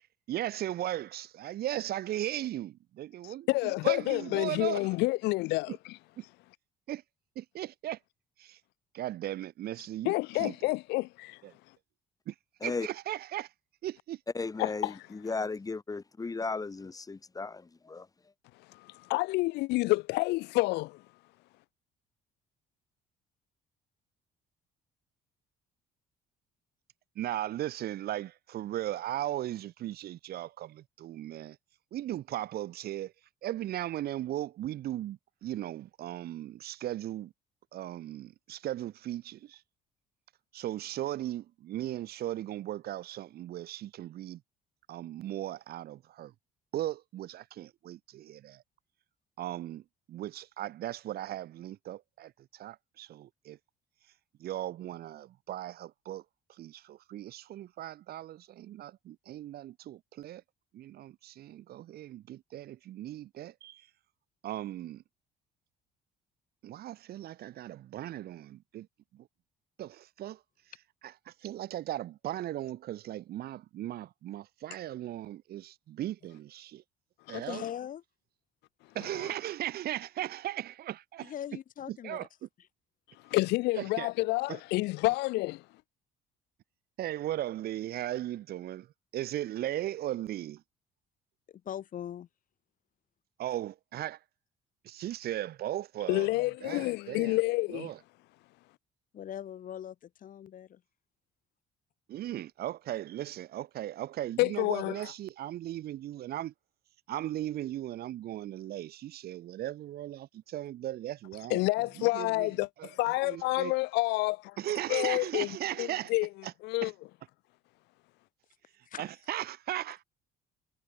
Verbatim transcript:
Yes, it works. Uh, yes, I can hear you. Nigga, what the fuck is but going you on? ain't getting it though. God damn it, Mister You keep. Hey, hey, man, you gotta give her three dollars and six dimes, bro. I need to use a payphone. Nah, listen, like for real, I always appreciate y'all coming through, man. We do pop ups here every now and then. We'll we do you know um scheduled um scheduled features. So Shorty, me and Shorty gonna work out something where she can read um more out of her book, which I can't wait to hear that. Um, which I that's what I have linked up at the top. So if y'all wanna buy her book, please feel free. It's twenty five dollars. Ain't nothing. Ain't nothing to a player. You know what I'm saying? Go ahead and get that if you need that. Um, why I feel like I got a bonnet on? Did, what the fuck? I, I feel like I got a bonnet on because like my my my fire alarm is beeping and shit. The What the hell? hell? What the hell are you talking Yo. about? Cause he didn't wrap it up. He's burning. Hey, what up, Lee? How you doing? Is it Lay or Lee? Both of them. Oh, I, she said both of them. Lay, God damn, lay. Lord. Whatever, roll off the tongue better. Mm, okay, listen. Okay, okay. You know what, Paperwork. Nessie? I'm leaving you, and I'm I'm leaving you, and I'm going to Lay. She said, "Whatever roll off the tongue better." That's where I'm And from. that's You hear why me? the fire alarm went off. And you didn't. Mm.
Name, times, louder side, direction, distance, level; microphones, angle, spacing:
voice 1, 0.0-4.9 5.7-5.8 6.2-6.3 6.9-7.0 7.4-8.0 8.4-8.6 8.9-10.5 11.4-11.5 12.3-12.4 12.6-13.5 13.8-14.2 27.2-31.6 31.9-33.1 33.4-37.3 37.7-39.6 40.5-44.4 44.9-46.3 46.7-48.6 49.4-49.8 50.1-53.6 54.4-56.2 56.6-60.4 60.7-63.9 64.4-65.0 66.6-68.9 69.1-69.3 69.8-70.4 71.0-76.8 77.3-77.6 78.9-81.3 81.9-82.3 83.8-84.1 84.5-84.6 87.0-88.9 89.1-90.6 93.4-94.2 94.8-96.3 96.6-97.4 97.7-98.0 102.1-106.5 107.1-111.6 112.0-112.5 112.8-112.9 113.2-113.7 114.6-116.1 116.4-116.5 116.8-116.9 119.0-120.0, right 13 dB, 65° right, 2.7 m, -37 dB
voice 2, 3.5-5.8 10.1-11.4 14.6-14.9 19.1-21.0 77.3-77.4 83.3-85.6 96.1-97.9 104.4-104.9 111.5-114.6 114.9-115.5 115.8-116.3 116.6-116.9, left 21 dB, 90° left, 0.9 m, -28 dB
voice 3, 14.3-18.1, left 4 dB, 20° left, 3.7 m, -36 dB
voice 4, 77.3-78.0 81.2-82.2 91.5-92.3 99.1-100.8 118.9-119.0, left 10 dB, 55° left, 3.0 m, -40 dB
cardioid pair, 110°, 17 cm